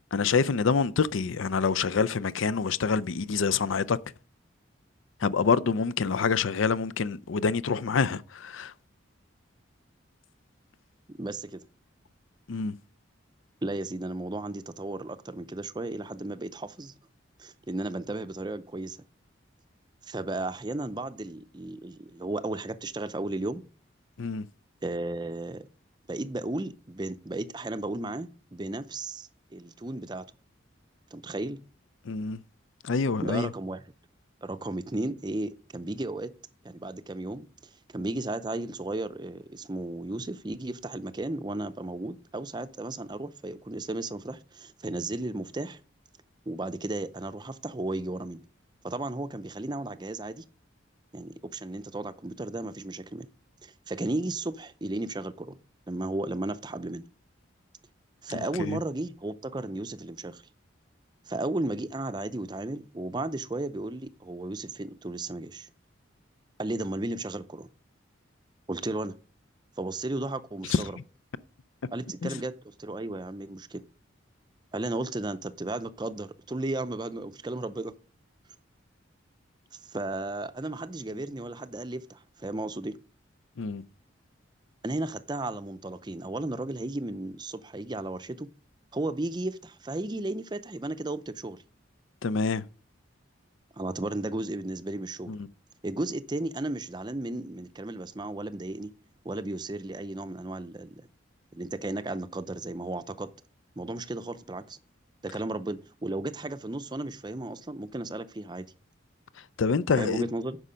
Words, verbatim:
انا شايف ان ده منطقي. انا لو شغال في مكان وبشتغل بايدي زي صنعتك، هبقى برضو ممكن لو حاجة شغالة ممكن وداني تروح معاها. بس كده. امم. لا يا سيدي، انا الموضوع عندي تطور الاكتر من كده شويه، الى حد ما بقيت حافظ، لان انا بنتبه بطريقه كويسه. فبقى احيانا بعض ال- ال- اللي هو اول حاجه بتشتغل في اول اليوم، امم. آه، بقيت بقول ب- بقيت احيانا بقول معاه بنفس التون بتاعته. انت متخيل؟ امم. ايوه، ده ايوه. رقم واحد. رقم اتنين، ايه، كان بيجي اوقات يعني بعد كام يوم، كان بيجي ساعات عيل صغير آه، اسمه يوسف يجي يفتح المكان وانا ابقى موجود، او ساعات مثلا اروح فيكون اسلام لسه ما فتحش، فينزل لي المفتاح، وبعد كده انا اروح افتح وهو يجي ورا مني. فطبعا هو كان بيخليني اقعد على الجهاز عادي، يعني اوبشن ان انت تقعد على الكمبيوتر ده ما فيش مشاكل منه. فكان يجي الصبح يلاقيني بشغل كورونا لما هو لما انا افتح قبل منه. فاول اوكي. مره جه هو افتكر ان يوسف اللي مشغل. فاول ما جه قعد عادي واتعامل، وبعد شويه بيقول لي هو يوسف فين؟ قلت له لسه ما جاش. قال لي ده امال مين اللي مشغل الكورونا؟ قلت له انا. فبص لي وضحك ومستغرب. قال لي بتتكلم جد؟ قلت له ايوه يا عم، ايه المشكله؟ قال لي انا قلت ده انت بتبقى قاعد متقدر. قلت له ليه يا عم بعد ما مش كلام ربنا؟ فانا ما حدش جابرني ولا حد قال لي افتح، فاهم اقصد ايه؟ امم. انا هنا خدتها على منطلقين. اولا الراجل هيجي من الصبح، هيجي على ورشته، هو بيجي يفتح فهيجي يلاقيني فاتح، يبقى انا كده قمت بشغلي، تمام. على اعتبار ان ده جزء بالنسبه لي من الشغل. امم. الجزء التاني، انا مش زعلان من من الكلام اللي بسمعه، ولا مضايقني، ولا بيثير لي اي نوع من انواع ال- ال- اللي انت كانك قاعد متقدر زي ما هو اعتقد. الموضوع مش كده خالص، بالعكس، ده كلام ربنا. ولو جت حاجه في النص وانا مش فاهمها اصلا، ممكن اسالك فيها عادي. طب انت فاهم وجهه نظري؟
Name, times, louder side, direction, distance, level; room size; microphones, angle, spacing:
voice 1, 0.1-4.0 5.2-8.7 12.5-12.8 24.2-24.5 32.0-32.4 32.8-33.5 58.3-58.8 70.7-70.8 72.2-72.4 83.6-83.8 92.2-92.6 95.3-95.5 109.4-110.3, left 5 dB, 80° left, 0.5 m, -27 dB
voice 2, 11.2-11.6 13.6-16.9 17.4-19.0 20.0-23.6 24.8-25.6 26.1-30.3 31.1-31.6 33.2-33.8 34.4-36.3 36.6-37.5 37.9-45.8 46.5-48.4 48.8-50.4 51.1-53.3 53.6-55.6 55.9-57.0 58.2-60.4 61.3-65.7 66.6-67.7 68.7-69.2 69.8-70.9 71.9-73.8 74.7-77.9 79.8-83.0 84.8-88.5 88.9-91.6 93.8-95.3 95.8-98.9 99.2-101.1 101.5-103.3 103.8-104.8 105.2-108.7 110.0-110.6, right 2 dB, 20° right, 0.5 m, -34 dB
9.8 x 6.1 x 5.1 m
head